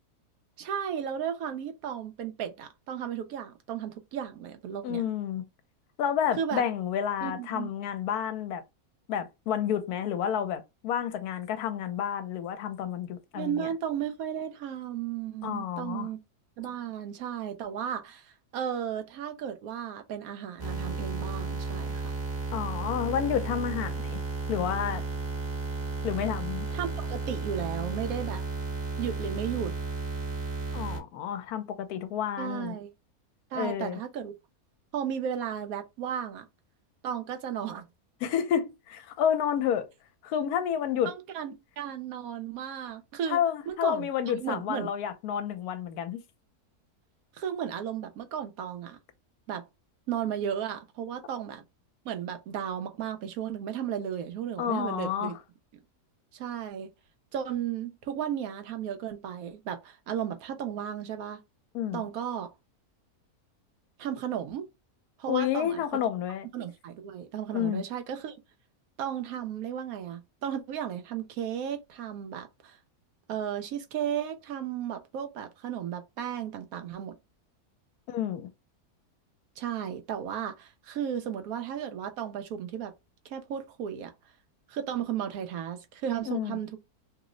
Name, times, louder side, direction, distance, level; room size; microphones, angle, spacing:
voice 1, 0.6-5.0 6.4-6.6 7.2-7.7 13.3-16.2 16.6-22.1 26.7-28.4 29.0-29.7 32.4-32.9 33.5-34.3 34.9-36.4 37.0-37.9 41.1-43.4 43.7-44.9 47.3-49.0 49.5-49.7 50.1-51.6 52.0-55.3 56.3-56.9 57.3-61.4 61.9-62.5 64.0-64.7 65.2-65.8 66.5-68.4 69.0-72.8 73.3-77.2 79.6-82.9 83.2-84.1 84.7-86.8, right 9 dB, 75° right, 1.0 m, -34 dB
voice 2, 4.8-5.5 6.0-8.6 9.1-13.7 15.4-16.1 22.5-24.2 24.5-25.0 26.0-26.7 30.7-32.7 33.5-34.0 38.2-39.9 40.2-41.1 43.3-46.2 54.6-55.3 61.7-62.0 65.3-66.5 67.5-67.8 78.1-78.5 86.2-86.6, left 9 dB, 80° left, 1.1 m, -30 dB
sound 1, 20.6-31.0, right 3 dB, 20° right, 0.8 m, -33 dB
3.0 x 2.0 x 3.7 m
omnidirectional pair, 1.6 m